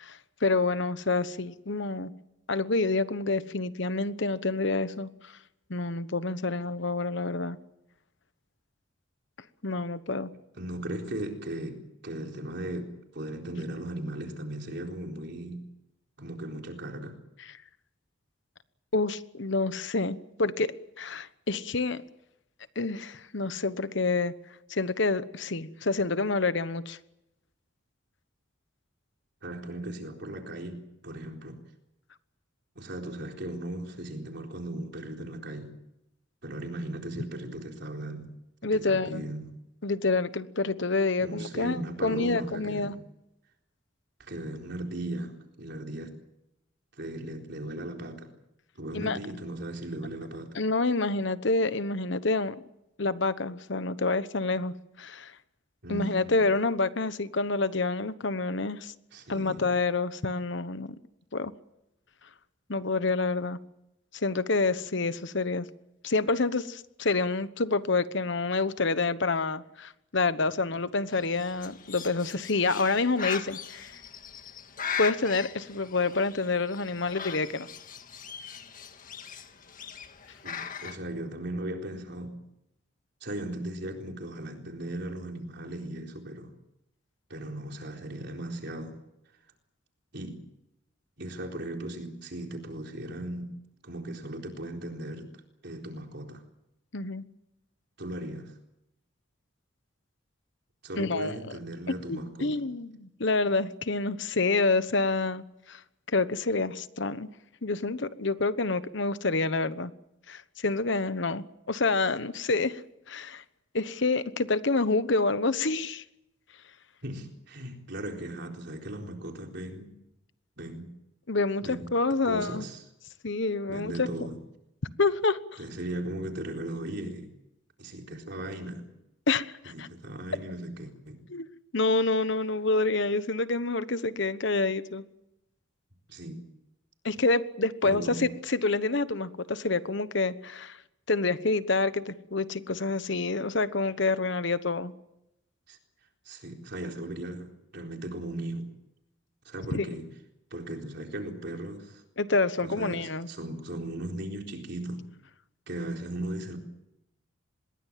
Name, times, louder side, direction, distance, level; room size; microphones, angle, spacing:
voice 1, 0.0-2.1 2.5-5.3 5.7-7.6 9.6-10.3 18.9-20.7 21.0-22.0 22.7-24.3 24.7-27.0 38.6-39.2 39.8-42.9 48.9-49.2 50.5-52.6 53.0-55.3 55.9-58.9 59.3-60.9 61.3-61.5 62.7-63.6 64.1-65.7 66.0-73.9 75.0-77.7 96.9-97.2 101.0-101.3 102.1-105.8 106.1-107.3 107.6-109.9 110.3-112.8 113.1-113.4 113.7-116.0 121.3-122.6 123.2-124.1 125.0-125.4 129.3-129.9 131.3-131.5 131.7-135.0 137.0-140.8 141.1-144.9 149.7-149.8 152.2-153.3, left 3 dB, 65° left, 1.1 m, -28 dB
voice 2, 10.6-15.6 16.2-17.2 29.4-31.6 32.8-35.7 36.4-38.3 38.6-39.5 41.2-43.0 44.2-46.1 46.9-48.3 48.8-50.6 55.8-56.5 59.1-59.7 80.4-82.4 83.2-86.5 87.3-89.0 90.1-90.3 91.2-93.5 93.8-95.3 95.6-96.4 98.0-98.5 100.8-102.5 117.0-119.9 120.6-120.9 121.6-121.9 122.2-122.8 123.7-124.4 125.6-127.3 127.8-128.8 129.7-131.2 136.1-136.5 137.8-138.2 145.7-145.8 146.3-148.7 149.4-150.1 150.5-152.0 152.6-155.0 155.7-156.6, right 1 dB, 55° right, 4.1 m, -37 dB
Bird, 71.1-81.0, left 7 dB, 45° left, 1.8 m, -39 dB
25.0 x 21.5 x 7.6 m
head